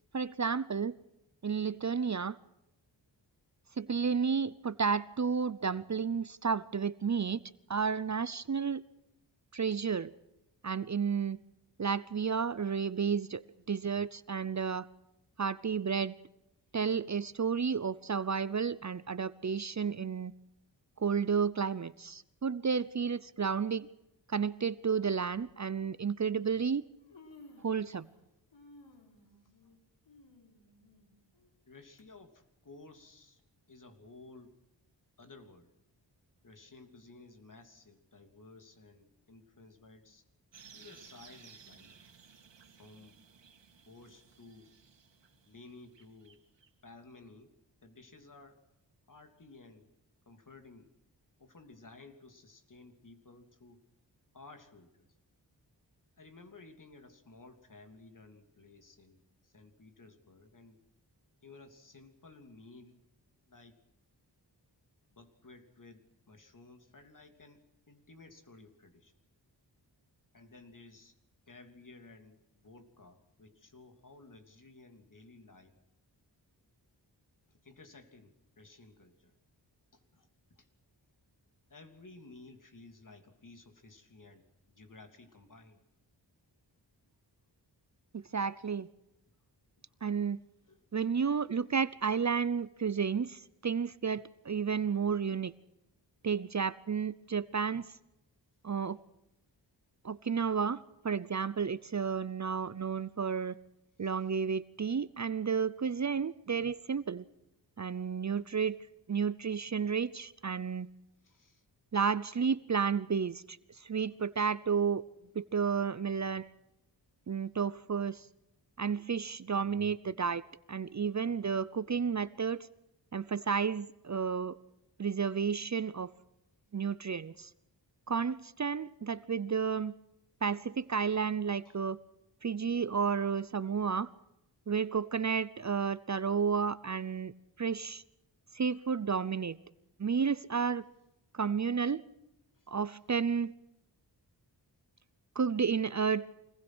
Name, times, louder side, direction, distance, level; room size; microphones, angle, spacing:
voice 1, 0.1-1.0 1.4-2.4 3.8-7.4 7.7-8.8 9.5-10.1 10.6-11.4 11.8-14.9 15.4-16.1 16.7-20.3 21.0-23.9 24.3-26.8 27.6-28.1 88.1-88.9 90.0-90.4 90.9-95.5 96.2-97.8 98.6-99.0 100.0-103.6 104.0-107.3 107.8-108.8 109.1-110.9 111.9-115.0 115.3-116.5 117.3-118.3 118.8-120.4 120.7-122.7 123.1-124.6 125.0-126.1 126.7-127.5 128.1-129.9 130.4-132.0 132.4-134.1 134.7-137.3 137.6-138.0 138.5-139.6 140.0-140.8 141.3-142.0 142.7-143.5 145.4-146.3, right 6 dB, 40° right, 0.7 m, -32 dB
Human voice, 23.3-23.5 24.5-24.6 25.2-25.4 26.4-26.5 26.8-28.2 28.5-32.0 32.4-32.5 33.4-33.5, left 2 dB, 80° left, 4.5 m, -58 dB
voice 2, 31.7-33.4 33.7-34.6 35.2-35.7 36.4-40.2 40.6-42.0 42.8-43.2 43.7-44.7 45.3-46.4 46.8-47.5 47.8-48.6 49.1-49.9 50.3-50.9 51.4-53.8 54.3-55.1 56.2-60.8 61.4-63.0 63.4-63.8 65.1-69.1 70.3-71.2 71.5-75.8 77.5-79.3 79.9-80.3 80.6-80.7 81.7-85.9 88.2-88.3 89.3-89.4 89.8-90.0 90.7-91.2 104.0-104.2 111.2-111.6 120.9-121.0 131.1-131.3 131.6-131.8 142.5-142.7, left 3 dB, 45° left, 3.1 m, -55 dB
sound 1, 40.5-46.7, right 6 dB, 80° right, 2.5 m, -58 dB
25.5 x 20.0 x 6.3 m
wide cardioid pair, 70°, 43 cm